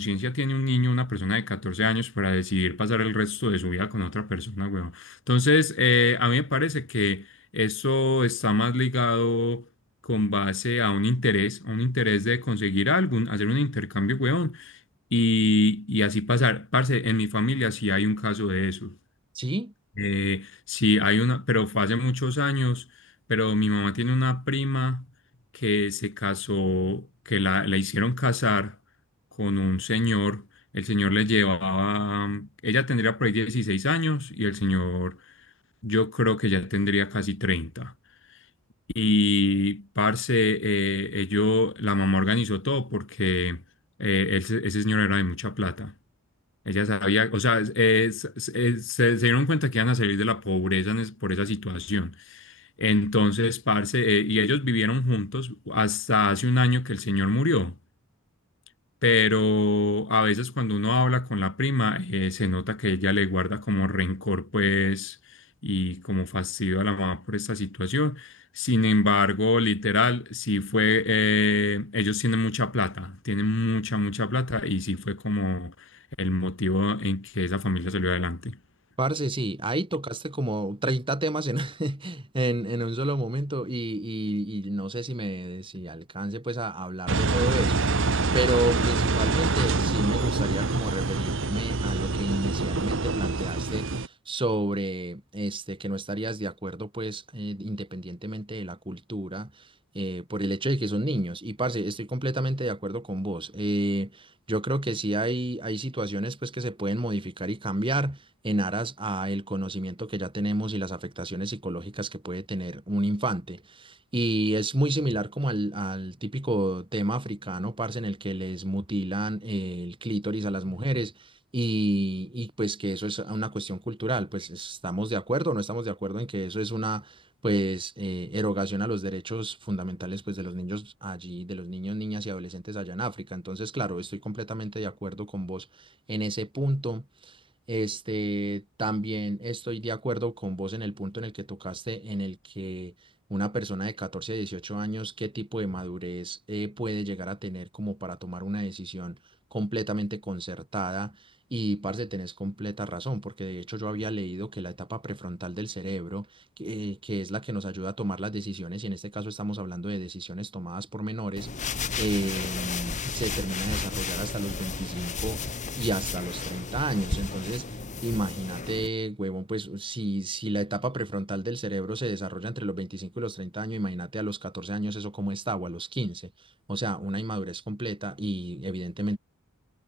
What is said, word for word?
conciencia tiene un niño, una persona de catorce años para decidir pasar el resto de su vida con otra persona, weón? Entonces, eh, a mí me parece que eso está más ligado con base a un interés, a un interés de conseguir algo, hacer un intercambio, weón, y, y así pasar. Parce, en mi familia sí hay un caso de eso. ¿Sí? Eh, sí, hay una, pero fue hace muchos años, pero mi mamá tiene una prima que se casó, que la, la hicieron casar con un señor. El señor le llevaba, ella tendría por ahí dieciséis años y el señor yo creo que ya tendría casi treinta. Y, parce, eh, ello, la mamá organizó todo porque eh, ese, ese señor era de mucha plata. Ella sabía, o sea, es- es- es- se, se dieron cuenta que iban a salir de la pobreza en es- por esa situación. Entonces, parce, eh, y ellos vivieron juntos hasta hace un año que el señor murió. Pero a veces cuando uno habla con la prima, eh, se nota que ella le guarda como rencor, pues, y como fastidio a la mamá por esta situación. Sin embargo, literal, sí fue, eh, ellos tienen mucha plata, tienen mucha, mucha plata, y sí fue como el motivo en que esa familia salió adelante. Parce, sí, ahí tocaste como treinta temas en, en, en un solo momento y, y- y no sé si me si alcance pues a hablar de todo eso, pero principalmente sí me gustaría como referirme a lo que inicialmente planteaste sobre este que no estarías de acuerdo pues eh, independientemente de la cultura eh, por el hecho de que son niños. Y parce, estoy completamente de acuerdo con vos. Eh, yo creo que sí hay, hay situaciones pues que se pueden modificar y cambiar en aras a el conocimiento que ya tenemos y las afectaciones psicológicas que puede tener un infante. Y es muy similar como al, al típico tema africano, parce, en el que les mutilan eh, el clítoris a las mujeres y, y pues que eso es una cuestión cultural. Pues estamos de acuerdo o no estamos de acuerdo en que eso es una pues eh, erogación a los derechos fundamentales pues de los niños allí, de los niños, niñas y adolescentes allá en África. Entonces, claro, estoy completamente de acuerdo con vos en ese punto. Este, también estoy de acuerdo con vos en el punto en el que tocaste, en el que una persona de catorce a dieciocho años, qué tipo de madurez eh, puede llegar a tener como para tomar una decisión completamente concertada. Y, parce, tenés completa razón, porque de hecho yo había leído que la etapa prefrontal del cerebro, que, que es la que nos ayuda a tomar las decisiones, y en este caso estamos hablando de decisiones tomadas por menores, eh, se termina de desarrollar hasta los veinticinco y hasta los treinta años. Entonces, imagínate, huevón, pues si, si la etapa prefrontal del cerebro se desarrolla entre los veinticinco y los treinta años, imagínate a los catorce años eso cómo está, o a los quince. O sea, una inmadurez completa y evidentemente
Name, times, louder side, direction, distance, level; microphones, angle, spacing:
voice 1, 0.0-7.3 7.5-9.6 10.0-14.7 15.1-18.9 20.0-22.8 23.3-25.0 25.5-28.7 29.4-30.4 30.7-35.2 35.8-37.9 38.9-43.6 44.0-45.9 46.7-52.5 52.8-57.7 59.0-65.2 65.6-75.7 76.2-78.6, left 2 dB, 60° left, 2.3 m, -24 dB
voice 2, 19.3-19.7 79.0-137.4 137.7-142.9 143.3-149.2 149.5-151.2 151.5-161.5 162.0-165.5 165.8-167.6 168.0-176.3 176.7-179.2, right 1 dB, 25° right, 2.6 m, -31 dB
Engine, 87.1-94.1, right 3 dB, 60° right, 1.3 m, -26 dB
sound 1, 161.4-168.9, left 4 dB, 35° left, 1.6 m, -33 dB
head